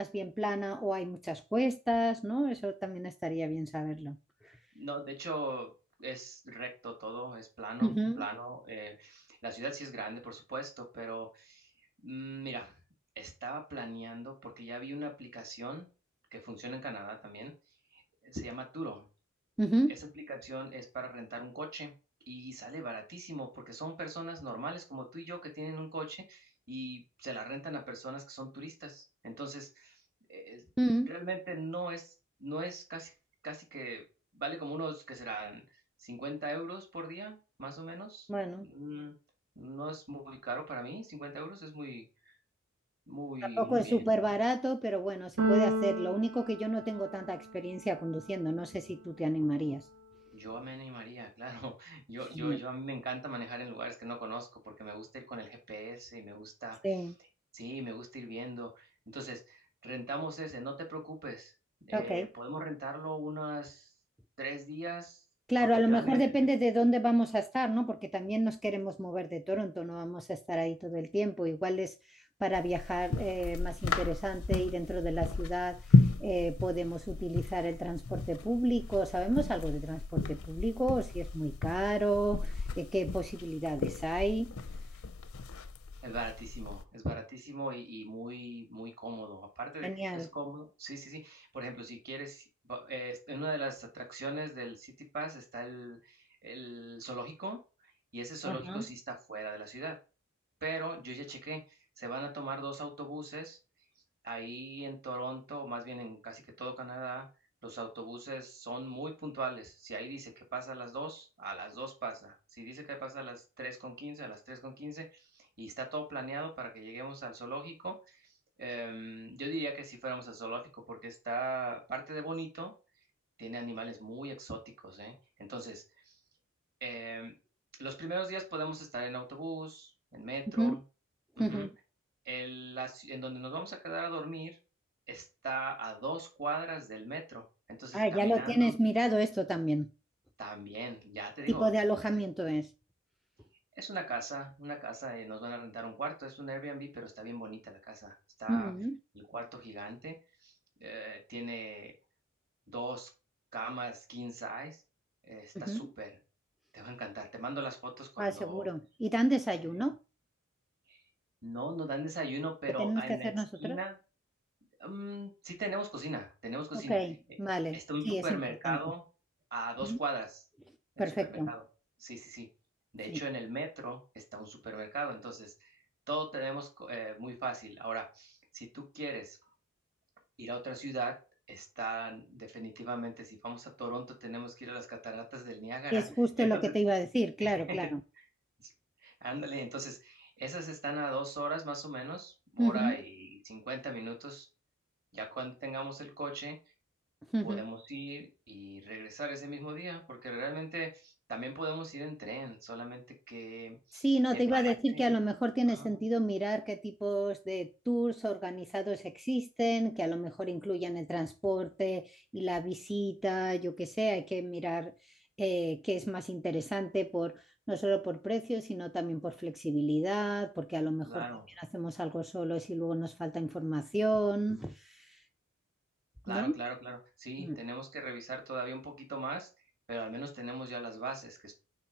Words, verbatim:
bien plana o hay muchas cuestas, ¿no? Eso también estaría bien saberlo. No, de hecho, es recto todo, es plano, Ujú. plano. Eh, la ciudad sí es grande, por supuesto, pero mm, mira, estaba planeando porque ya vi una aplicación que funciona en Canadá también, se llama Turo. Ujú. Esa aplicación es para rentar un coche y sale baratísimo porque son personas normales como tú y yo que tienen un coche y se la rentan a personas que son turistas. Entonces, eh, Mm. realmente no es, no es casi, casi que vale como unos que serán cincuenta euros por día, más o menos. Bueno, Mm, No es muy caro para mí, cincuenta euros es muy, muy, tampoco muy es bien. súper barato, pero bueno, se puede hacer. Lo único que yo no tengo tanta experiencia conduciendo, no sé si tú te animarías. Yo me animaría, claro. Yo, yo, yo a mí me encanta manejar en lugares que no conozco porque me gusta ir con el G P S y me gusta, Sí, sí, me gusta ir viendo. Entonces, rentamos ese, no te preocupes. Eh, ok. podemos rentarlo unos tres días Claro, a porque lo mejor depende realmente, de dónde vamos a estar, ¿no? Porque también nos queremos mover de Toronto, no vamos a estar ahí todo el tiempo. Igual es para viajar eh, más interesante y dentro de la ciudad eh, podemos utilizar el transporte público. ¿Sabemos algo de transporte público? ¿O si es muy caro? ¿De qué posibilidades hay? es baratísimo, es baratísimo y, y muy, muy cómodo. Aparte de que es Genial. cómodo, sí, sí, sí. Por ejemplo, si quieres, va- eh, en una de las atracciones del City Pass está el, el zoológico y ese zoológico Ajá. sí está fuera de la ciudad. Pero yo ya chequé, se van a tomar dos autobuses ahí en Toronto, o más bien en casi que todo Canadá. Los autobuses son muy puntuales. Si ahí dice que pasa a las dos, a las dos pasa. Si dice que pasa a las tres con quince, a las tres con quince y está todo planeado para que lleguemos al zoológico. Em, yo diría que si fuéramos al zoológico porque está parte de bonito, tiene animales muy exóticos, ¿eh? Entonces, em, los primeros días podemos estar en autobús, en Ujú, metro. ujú. Ujú. El- la ci- en donde nos vamos a quedar a dormir está a dos cuadras del metro. Entonces, Ah, ya lo tienes caminando mirado esto también. también, ya te ¿Tipo de digo, alojamiento es? es una casa, una casa y nos van a rentar un cuarto. Es un Airbnb, pero está bien bonita la casa. Está Mm. el cuarto gigante. Eh, tiene dos camas king size. Eh, está Ujú. súper. Te va a encantar. Te mando las fotos Ah, cuando... seguro. ¿Y dan desayuno? No, no dan desayuno, ¿Lo pero tenemos que en la hacer nosotros? esquina, mm, sí tenemos cocina, tenemos Ok, cocina. Eh, vale. Está un Sí, es importante. supermercado a dos Ujú. cuadras, el Perfecto. supermercado. Sí, sí, sí. De hecho, Sí. en el metro está un supermercado, entonces todo tenemos co- eh, muy fácil. Ahora, si tú quieres ir a otra ciudad, está definitivamente, si vamos a Toronto, tenemos que ir a las cataratas del Es Niágara. justo lo que te Entonces, iba a decir, claro, claro. ándale, entonces, esas están a dos horas más o menos, hora Ujú, y cincuenta minutos. Ya cuando tengamos el coche, ujú. podemos ir y regresar ese mismo día, porque realmente también podemos ir en tren, solamente que Sí, no, me te iba a decir que a lo parece, mejor tiene ajá, sentido mirar qué tipos de tours organizados existen, que a lo mejor incluyan el transporte y la visita, yo qué sé, hay que mirar eh, qué es más interesante por no solo por precio, sino también por flexibilidad, porque a lo mejor también claro, hacemos algo solos y luego nos falta información, claro, ¿no? claro, claro. Sí, Mm. tenemos que revisar todavía un poquito más, pero al menos tenemos ya las bases, que es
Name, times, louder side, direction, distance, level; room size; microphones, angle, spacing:
voice 1, 0.0-4.2 4.4-4.5 7.8-8.3 19.6-19.9 30.8-31.1 38.3-38.7 43.6-49.8 52.3-52.6 56.8-57.1 61.9-62.3 65.5-84.6 89.8-90.3 98.5-98.8 130.6-130.8 131.4-131.7 137.9-139.9 141.5-142.7 148.5-149.0 155.7-155.8 158.2-160.0 162.8-163.8 166.7-168.4 168.6-168.8 169.8-170.0 171.0-171.5 173.1-173.2 185.9-188.0 192.6-193.0 197.3-197.6 203.9-214.9 215.4-217.4 217.7-221.2 221.6-225.1 226.3-226.5 227.4-227.6, right 1 dB, ahead, 0.3 m, -31 dB
voice 2, 4.7-5.7 6.0-7.9 8.2-11.7 12.0-12.8 13.2-15.9 16.3-17.5 17.9-19.1 20.0-21.9 22.3-30.0 30.3-30.6 31.1-32.1 32.4-33.1 33.4-34.0 34.3-35.6 36.0-38.3 38.5-39.1 39.6-42.3 43.1-44.1 50.3-56.8 57.5-61.5 61.8-63.9 64.4-65.2 65.6-66.3 86.0-97.6 98.1-99.9 100.6-101.6 102.0-103.6 104.2-107.3 107.6-115.0 115.3-118.2 118.6-122.7 123.4-125.1 125.4-126.1 126.8-127.3 127.8-130.8 131.4-131.7 132.3-134.6 135.1-138.7 140.4-141.7 143.8-148.7 149.1-150.1 150.4-150.5 150.8-151.9 152.7-153.1 153.5-154.8 155.2-156.2 156.7-158.7 160.9-161.0 161.4-163.3 163.6-164.0 164.8-167.0 167.7-169.0 169.5-170.4 171.2-171.6 172.0-172.5 172.9-175.8 176.1-179.4 180.4-181.2 181.5-186.0 186.4-186.7 187.4-187.8 189.0-194.5 195.1-196.6 197.4-203.0 203.3-204.1 204.3-205.1 205.7-205.9 221.1-221.5 226.2-229.5 229.9-231.5, right 2 dB, 50° right, 2.1 m, -40 dB
Keyboard (musical), 45.4-47.5, right 1 dB, 90° right, 0.8 m, -31 dB
sound 1, 72.5-86.8, left 3 dB, 80° left, 0.6 m, -33 dB
5.8 x 3.5 x 5.0 m
head